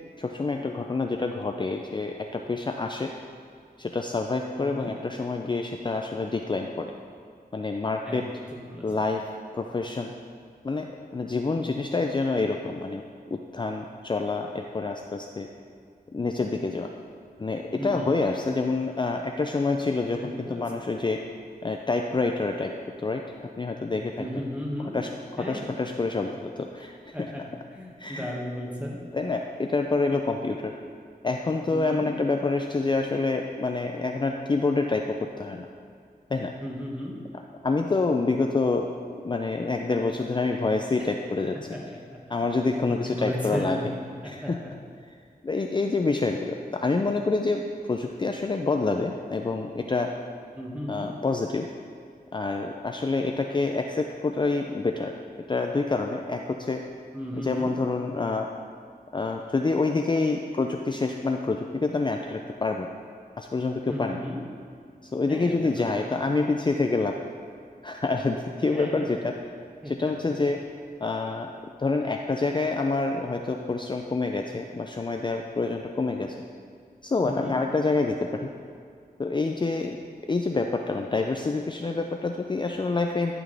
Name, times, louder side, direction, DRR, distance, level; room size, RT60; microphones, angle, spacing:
voice 1, 0.2-2.1 2.5-3.1 3.8-6.9 7.5-8.3 8.8-9.2 9.6-10.1 10.6-10.9 11.1-13.0 13.3-15.5 16.1-16.9 17.4-21.2 21.6-22.7 23.0-24.4 24.9-27.3 28.0-28.3 29.1-30.7 31.2-35.7 36.3-36.5 37.6-38.9 39.2-41.6 42.3-43.8 44.2-44.6 45.4-50.1 50.9-51.7 52.3-55.2 55.5-56.8 57.4-58.5 59.1-62.9 63.4-64.2 65.0-67.1 67.8-69.3 69.9-70.6 71.0-71.5 71.8-76.3 77.0-78.5 79.2-80.0 80.3-83.4, left 3 dB, 30° left, 3 dB, 0.4 m, -27 dB
voice 2, 4.5-4.9 8.1-8.2 8.7-8.8 17.8-18.1 20.2-20.6 24.2-25.0 25.4-25.7 27.1-27.4 27.7-29.0 31.7-32.1 36.6-37.2 41.0-41.1 41.7-41.8 43.1-43.9 44.2-44.7 50.6-51.1 57.1-57.7 63.9-64.4 65.3-66.1 68.7-69.1 69.8-70.4 77.2-77.6, equal, 10° right, -3 dB, 1.7 m, -34 dB
13.0 x 6.0 x 3.4 m, 2.3 s
wide cardioid pair, 75°, 16 cm